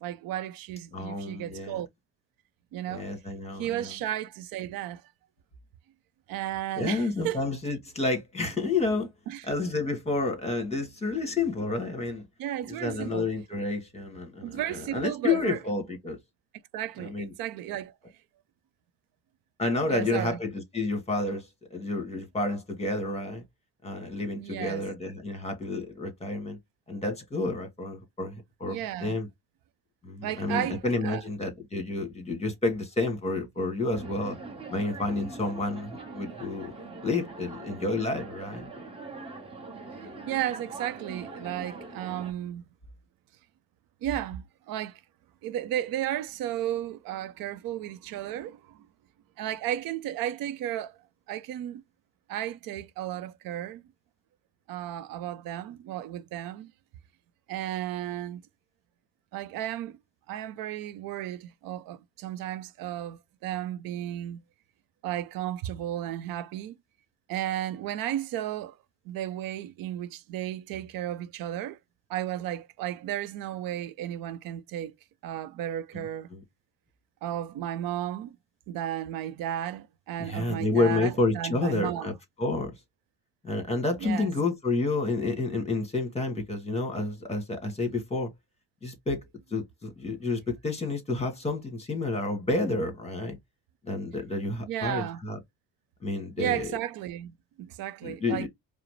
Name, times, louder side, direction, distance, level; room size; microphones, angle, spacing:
voice 1, 0.0-1.9 2.7-3.1 3.6-5.0 6.3-7.4 9.3-9.4 12.4-13.3 14.4-15.6 16.7-17.9 19.9-20.4 24.4-24.8 28.7-29.2 30.2-31.2 40.3-42.6 44.0-45.0 45.4-48.9 49.4-51.0 51.3-51.8 52.3-53.8 54.7-56.7 57.5-58.4 59.3-60.0 60.3-64.4 65.0-66.8 67.3-68.8 69.1-71.8 72.1-74.9 75.2-76.3 77.2-78.3 78.7-82.1 84.0-84.3 94.7-95.2 96.4-98.5, right 12 dB, 75° right, 0.6 m, -34 dB
voice 2, 0.9-1.8 2.9-3.9 6.7-9.1 9.4-12.2 12.7-16.2 17.0-17.3 19.6-23.4 23.8-26.6 26.9-29.3 30.0-34.4 34.7-36.7 37.0-38.7 75.9-76.0 76.3-76.4 80.2-82.1 82.4-82.7 83.4-88.3 88.8-89.2 89.5-93.4 93.8-95.4 96.0-96.7 98.0-98.5, left 3 dB, 20° left, 1.5 m, -30 dB
sound 1, 33.9-42.3, right 3 dB, 15° right, 1.1 m, -42 dB
4.8 x 2.1 x 3.1 m
cardioid pair, 135°, 35 cm